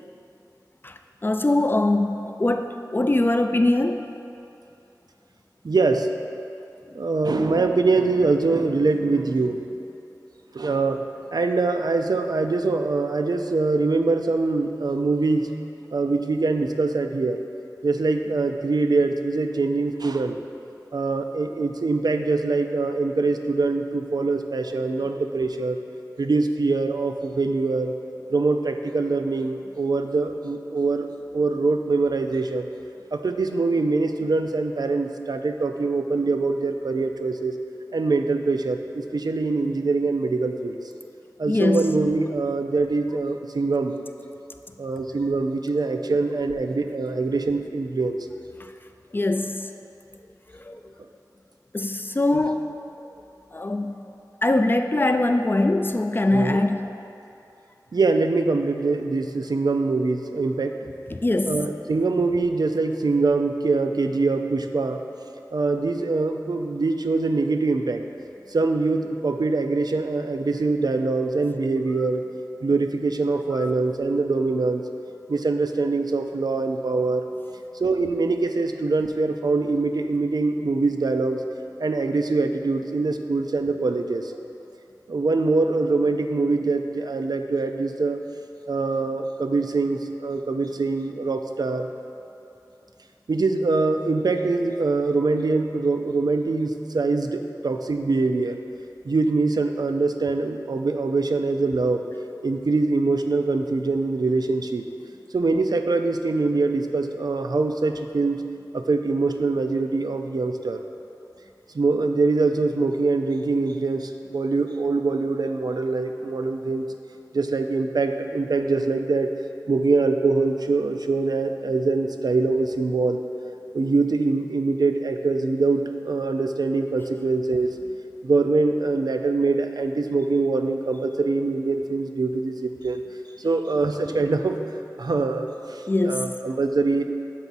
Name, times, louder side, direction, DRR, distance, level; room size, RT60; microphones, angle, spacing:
voice 1, 0.8-4.1 41.4-41.9 48.6-48.7 49.1-49.7 50.5-50.9 51.7-52.8 53.5-54.1 54.4-56.9 61.1-61.7 73.5-73.7 135.9-136.3, left 2 dB, 30° left, 7 dB, 0.3 m, -23 dB
voice 2, 5.6-6.1 6.9-9.6 10.5-11.0 11.3-15.5 15.9-17.4 17.8-20.4 20.9-25.8 26.2-27.9 28.3-31.1 31.3-32.7 33.1-37.5 37.9-40.8 41.4-43.9 44.8-48.2 52.3-52.4 56.3-56.6 57.9-60.8 61.5-65.0 65.5-68.0 68.5-72.3 72.6-74.8 75.3-77.3 77.8-81.4 81.8-84.3 85.1-88.2 88.7-91.9 93.3-98.6 99.0-102.0 102.4-104.9 105.3-108.4 108.7-110.8 111.7-116.9 117.3-119.3 119.7-123.2 123.7-127.7 128.2-133.0 133.4-134.6 135.0-137.0, right 3 dB, 70° right, 6 dB, 0.4 m, -23 dB
7.2 x 4.5 x 4.0 m, 2.7 s
wide cardioid pair, 50°, 7 cm